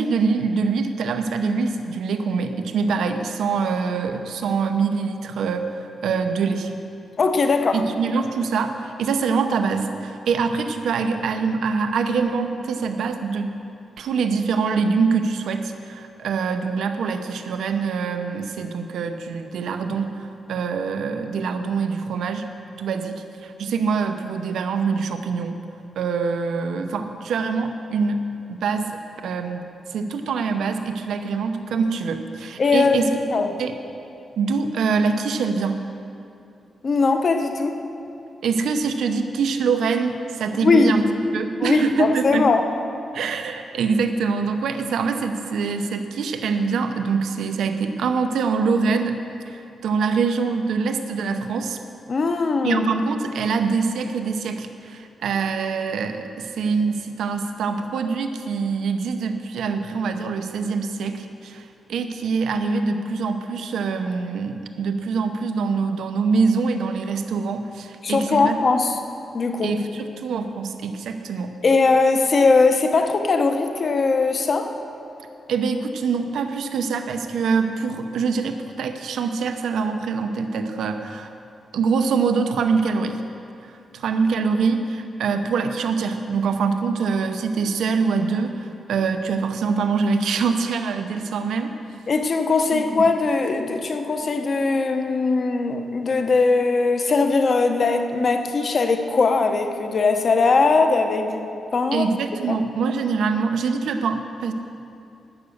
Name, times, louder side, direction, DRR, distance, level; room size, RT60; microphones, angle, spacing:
voice 1, 0.0-6.7 7.7-13.5 14.0-22.5 22.8-25.6 26.0-28.2 28.5-29.6 29.9-33.1 33.6-33.7 34.4-35.9 38.4-41.0 41.3-42.5 43.1-49.2 49.5-51.8 52.6-68.7 69.6-71.6 75.5-81.3 81.7-83.2 83.6-91.7 92.7-93.1 101.9-104.5, right 5 dB, 90° right, 7 dB, 0.8 m, -24 dB
voice 2, 7.2-7.8 32.6-33.5 36.8-37.8 40.6-41.0 41.6-42.6 52.1-52.8 68.0-69.0 69.3-69.8 71.6-74.7 92.1-102.1 102.5-102.6, left 4 dB, 35° left, 6 dB, 0.8 m, -20 dB
12.0 x 9.5 x 6.5 m, 2.7 s
wide cardioid pair, 175°, 0 cm